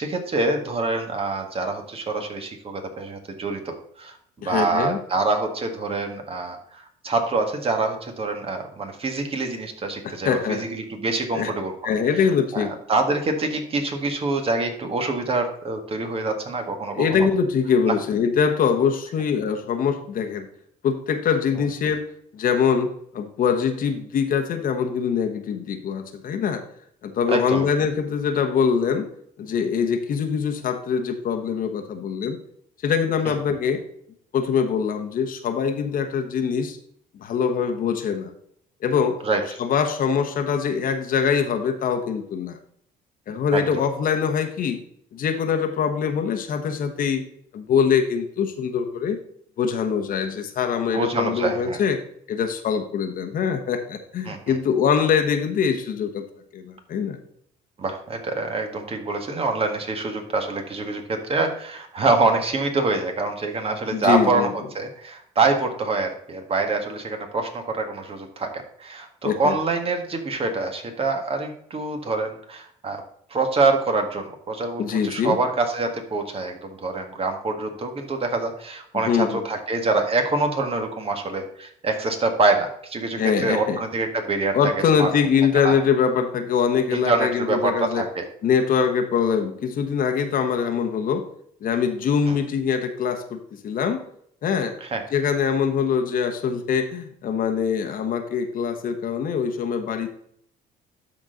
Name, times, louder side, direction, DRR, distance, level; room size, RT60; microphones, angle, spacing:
voice 1, 0.0-4.2 4.4-11.8 12.5-17.3 17.9-18.0 27.3-27.7 39.2-39.4 43.5-43.6 50.9-51.8 54.3-54.5 57.8-73.0 73.3-84.6 85.0-85.1 85.6-85.8 86.9-88.2 92.3-92.4 94.8-95.0, right 3 dB, 35° right, 5 dB, 1.8 m, -25 dB
voice 2, 4.4-5.0 10.0-10.7 11.3-11.5 11.8-12.7 16.9-20.5 20.8-22.0 22.3-26.6 27.0-29.1 29.4-32.4 32.8-33.8 34.3-36.8 37.1-38.3 38.8-39.2 39.6-42.6 43.3-44.8 45.1-47.2 47.5-49.2 49.6-52.0 52.3-56.2 56.5-57.2 63.9-64.5 69.2-69.5 74.8-75.4 79.0-79.4 83.2-83.8 84.5-88.0 88.4-91.2 91.6-94.0 94.4-94.8 95.1-100.1, left 6 dB, 55° left, 7 dB, 1.2 m, -23 dB
12.0 x 4.4 x 3.9 m, 0.67 s
cardioid pair, 110°, 17 cm